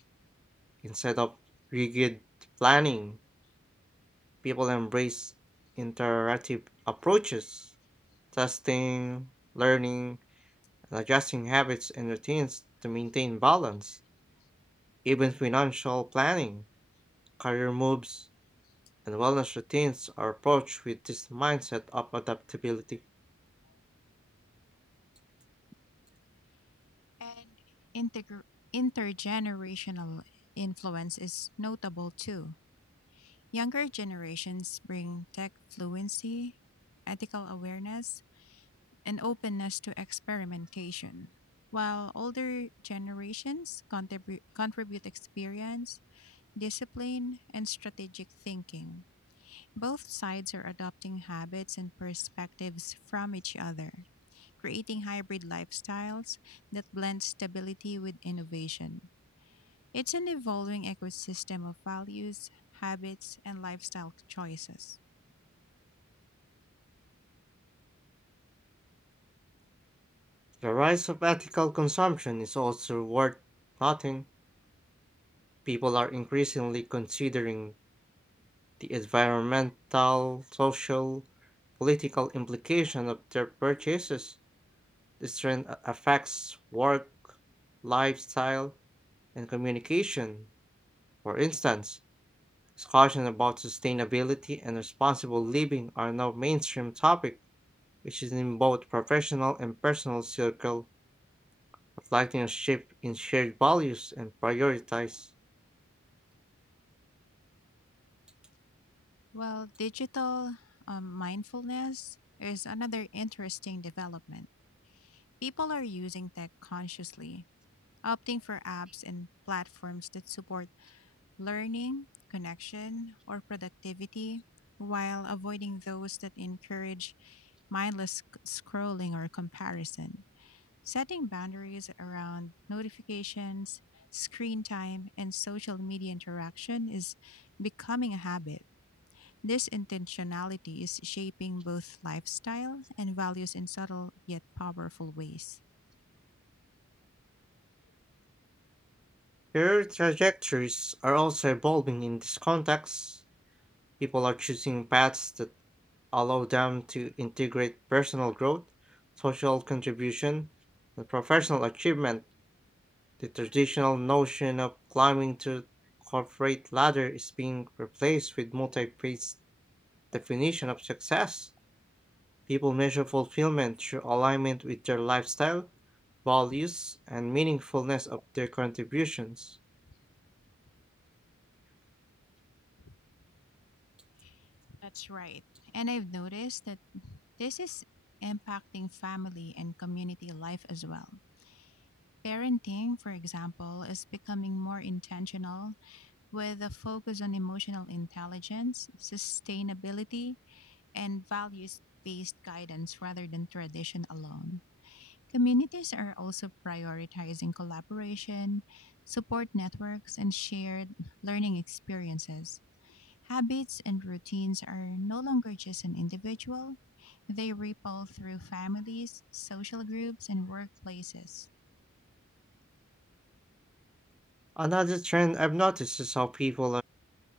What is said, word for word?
Instead of rigid planning, people embrace interactive approaches, testing, learning, and adjusting habits and routines to maintain balance. Even financial planning, career moves, and wellness routines are approached with this mindset of adaptability. And integr- intergenerational influence is notable too. Younger generations bring tech fluency, ethical awareness, and openness to experimentation, while older generations contribute, contribute experience, discipline, and strategic thinking. Both sides are adopting habits and perspectives from each other, creating hybrid lifestyles that blend stability with innovation. It's an evolving ecosystem of values, habits, and lifestyle choices. The rise of ethical consumption is also worth noting. People are increasingly considering the environmental, social, political implication of their purchases. This trend a- affects work, lifestyle, and communication. For instance, discussion about sustainability and responsible living are now mainstream topic, which is in both professional and personal circle, reflecting a shift in shared values and prioritize. Well, digital um, mindfulness is another interesting development. People are using tech consciously, opting for apps and platforms that support learning, connection, or productivity, while avoiding those that encourage mindless sc- scrolling or comparison. Setting boundaries around notifications, screen time, and social media interaction is becoming a habit. This intentionality is shaping both lifestyle and values in subtle yet powerful ways. Career trajectories are also evolving in this context. People are choosing paths that allow them to integrate personal growth, social contribution, and professional achievement. The traditional notion of climbing to corporate ladder is being replaced with multi-phase definition of success. People measure fulfillment through alignment with their lifestyle, values, and meaningfulness of their contributions. That's right. And I've noticed that this is impacting family and community life as well. Parenting, for example, is becoming more intentional with a focus on emotional intelligence, sustainability, and values based guidance rather than tradition alone. Communities are also prioritizing collaboration, support networks, and shared learning experiences. Habits and routines are no longer just an individual, they ripple through families, social groups, and workplaces. Another trend I've noticed is how people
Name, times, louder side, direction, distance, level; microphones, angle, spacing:
voice 1, 0.8-1.3 1.7-2.2 2.6-3.2 4.4-5.3 5.8-7.7 8.4-9.3 9.6-10.2 10.9-14.0 15.1-16.6 17.4-18.2 19.1-23.0 70.6-73.4 73.8-74.2 75.7-77.7 78.8-81.2 81.8-84.3 85.2-87.1 87.8-88.7 89.4-90.4 91.2-92.0 92.8-97.4 98.0-100.8 102.1-105.3 149.5-153.2 154.0-155.5 156.1-158.6 159.2-160.5 161.0-162.2 163.2-165.6 166.1-169.3 170.1-171.5 172.5-175.7 176.3-179.6 224.6-226.8, right 1 dB, 5° right, 0.5 m, -29 dB
voice 2, 27.9-28.4 28.7-30.2 30.6-32.5 33.2-36.5 37.1-38.2 39.1-41.3 41.7-45.0 45.4-49.0 49.4-54.0 54.4-59.0 59.9-62.5 62.7-65.0 109.3-110.6 110.9-114.5 115.4-117.4 118.0-121.0 121.4-124.4 124.8-127.4 127.7-130.6 130.9-133.8 134.1-138.6 139.2-145.6 184.2-184.3 184.8-185.4 185.7-187.8 188.2-191.1 191.5-191.6 192.2-201.8 202.1-212.6 212.9-221.5, left 3 dB, 85° left, 1.8 m, -36 dB
head